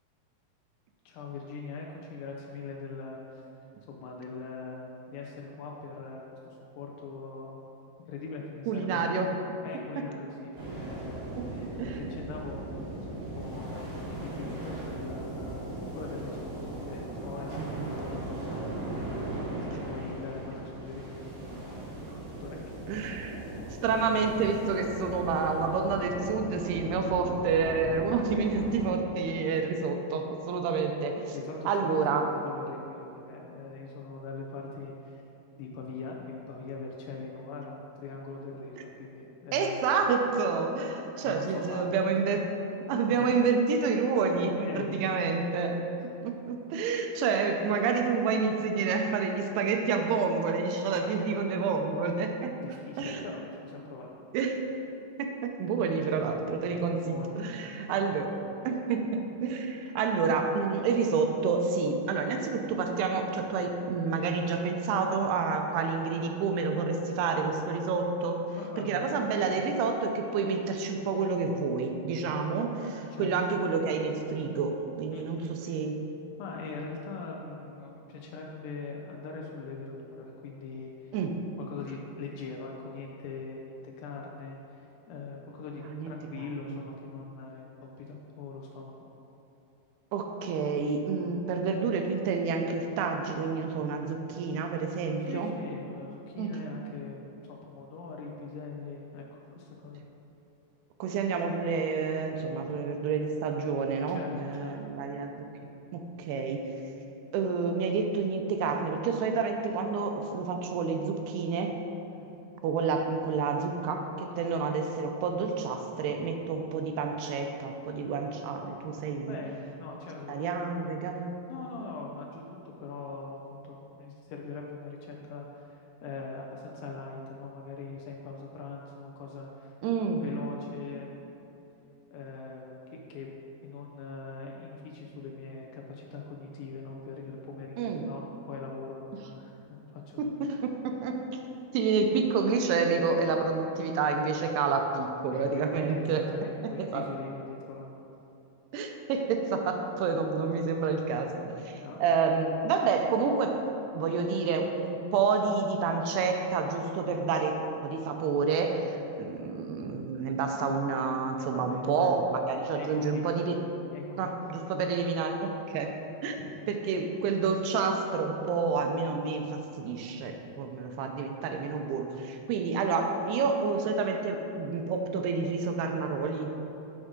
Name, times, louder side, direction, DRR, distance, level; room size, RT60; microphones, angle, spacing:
voice 1, 1.1-3.4 3.9-7.6 8.1-9.1 9.6-21.9 22.4-22.6 31.3-35.2 35.6-39.8 41.2-42.0 43.1-43.3 44.6-45.0 51.0-51.2 52.6-54.1 57.1-57.7 68.6-69.1 69.5-69.6 73.1-73.3 75.1-75.8 76.4-81.2 81.6-88.9 95.2-100.0 102.5-102.8 104.1-104.8 112.1-112.3 119.3-120.4 121.5-129.7 130.1-131.3 132.1-132.8 133.1-133.3 133.6-140.5 145.3-148.1 151.7-152.0 161.5-162.2 162.7-163.5 163.9-164.4 166.4-166.7, left 4 dB, 85° left, -1 dB, 2.0 m, -42 dB
voice 2, 8.7-9.3 10.0-10.1 11.4-11.5 11.8-12.0 17.5-18.0 19.7-19.8 22.9-23.4 23.8-31.3 31.7-32.3 39.5-42.5 42.9-45.8 46.2-52.6 53.0-53.3 54.3-54.6 55.2-58.3 58.6-68.4 68.8-76.0 81.1-81.4 85.9-86.8 90.1-95.5 96.4-96.6 101.0-105.3 105.9-106.7 107.3-111.8 112.6-119.4 120.3-121.3 129.8-130.2 137.8-138.0 140.2-141.2 141.7-146.3 146.6-147.1 148.7-153.6 153.9-157.6 157.8-163.6 164.2-165.9 166.2-166.4 166.7-176.5, right 5 dB, 85° right, 4 dB, 2.6 m, -29 dB
sound 1, 10.6-28.9, right 1 dB, 65° right, 2.5 m, -38 dB
6.5 x 6.4 x 3.6 m, 3.0 s
omnidirectional pair, 4.7 m